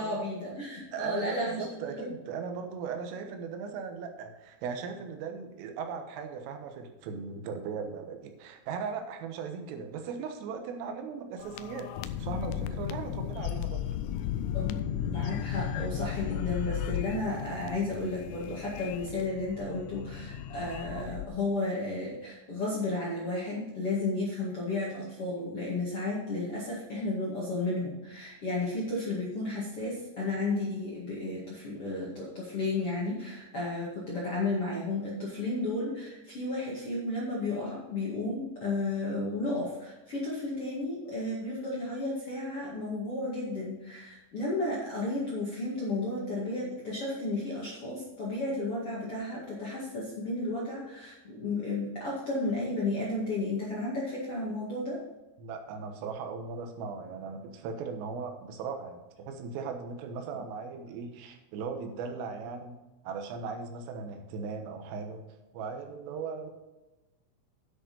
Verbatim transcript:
عبيطة. اه لا لا مش بالظبط اكيد. انا برضو انا شايف ان ده مثلا لا، يعني شايف ان ده ابعد حاجه فاهمه في في التربيه الابويه. احنا لا احنا مش عايزين كده، بس في نفس الوقت نعلمهم الاساسيات فاهمه الفكره اللي احنا اتربينا عليها برضو. معاك حق وصح جدا، بس اللي انا عايزه اقول لك برضو حتى المثال اللي انت قلته آه هو آه غصب عن الواحد لازم يفهم طبيعه اطفاله، لان ساعات للاسف احنا بنبقى ظالمينهم. يعني في طفل بيكون حساس، انا عندي طفل طفلين يعني آه كنت بتعامل معاهم. الطفلين دول في واحد فيهم لما بيقع بيقوم آه ويقف، في طفل تاني آه بيفضل يعيط ساعه موجوع جدا. لما قريت وفهمت موضوع التربية اكتشفت ان في اشخاص طبيعة الوجع بتاعها بتتحسس من الوجع اكتر من اي بني ادم تاني. انت كان عندك فكرة عن الموضوع ده؟ لا انا بصراحه اول مره اسمعه، يعني انا كنت فاكر ان هو بصراحه يعني تحس ان في حد ممكن مثلا معايا ايه اللي هو بيتدلع يعني علشان عايز مثلا اهتمام او حاجه، وعايز اللي هو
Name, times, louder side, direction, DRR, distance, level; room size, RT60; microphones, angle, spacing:
voice 1, 0.0-2.1 14.5-55.0, left 2 dB, 50° left, -5 dB, 1.8 m, -33 dB
voice 2, 0.9-11.9 12.2-13.8 55.4-62.8 63.0-65.2 65.5-66.5, right 5 dB, 85° right, 5 dB, 3.8 m, -38 dB
sound 1, 11.4-21.3, left 10 dB, 85° left, 3.2 m, -35 dB
10.5 x 6.5 x 5.4 m, 1.1 s
omnidirectional pair, 5.7 m